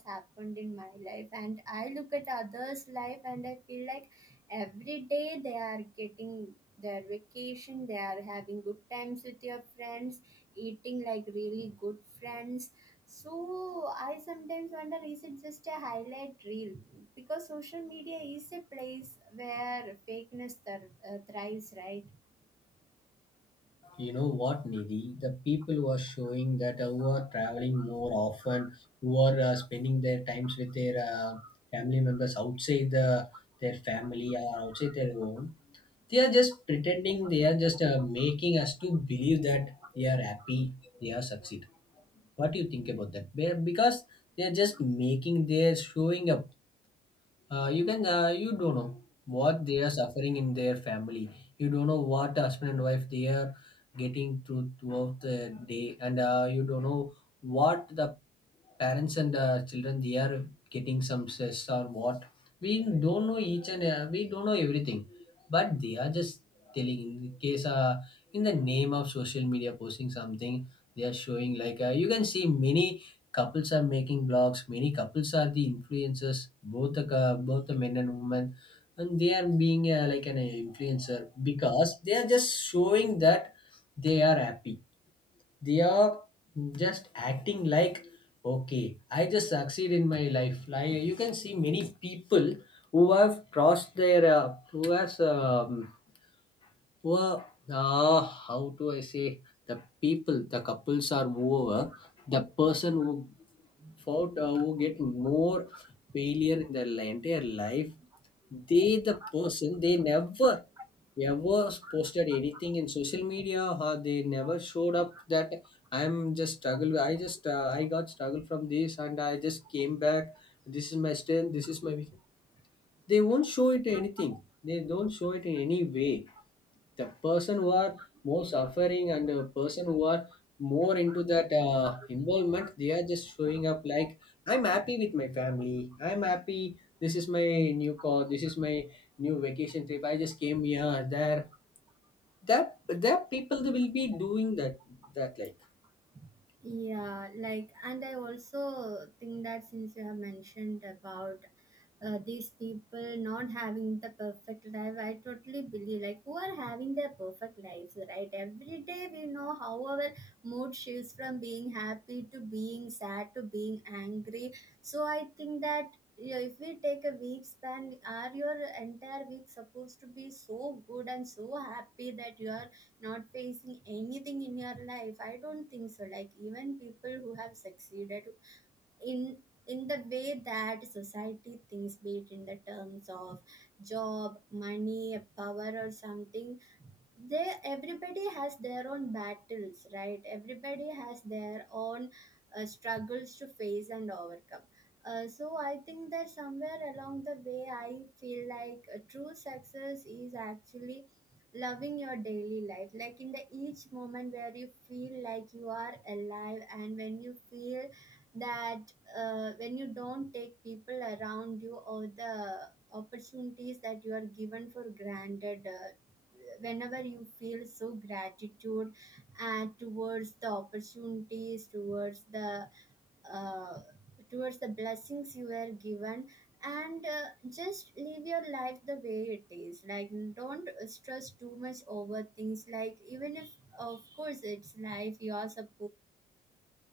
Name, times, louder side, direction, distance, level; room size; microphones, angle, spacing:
voice 1, 0.0-22.1 27.0-27.1 27.7-27.8 28.5-28.7 30.4-30.5 31.2-31.5 34.6-34.9 40.4-40.5 103.8-104.0 105.7-105.8 109.2-109.3 111.9-112.0 114.4-114.5 115.1-115.2 123.9-124.1 131.1-131.2 131.8-132.0 132.6-132.7 134.0-134.1 138.0-138.1 146.1-146.3 146.6-151.4 151.7-178.6 179.0-201.0 201.5-215.9 216.3-222.9 223.2-223.9 224.3-235.9, right 3 dB, 20° right, 0.7 m, -40 dB
voice 2, 23.8-28.8 29.0-31.4 31.7-33.3 33.6-35.5 36.1-40.7 41.0-41.6 42.4-44.0 44.4-46.5 47.5-49.0 49.3-57.1 57.4-58.1 58.8-62.3 62.6-65.2 65.5-66.4 66.7-70.6 71.0-83.5 84.0-84.8 85.6-86.3 86.6-88.1 88.4-92.6 92.9-95.9 97.0-99.4 99.7-103.3 104.1-105.8 106.1-108.0 108.5-110.6 111.2-115.6 115.9-120.3 120.7-122.1 123.1-124.4 124.6-126.3 127.0-128.0 128.2-130.3 130.6-134.1 134.5-136.7 137.0-141.5 142.4-144.8 145.2-145.5, left 3 dB, 30° left, 0.9 m, -29 dB
3.1 x 2.3 x 2.6 m
cardioid pair, 110°, 17 cm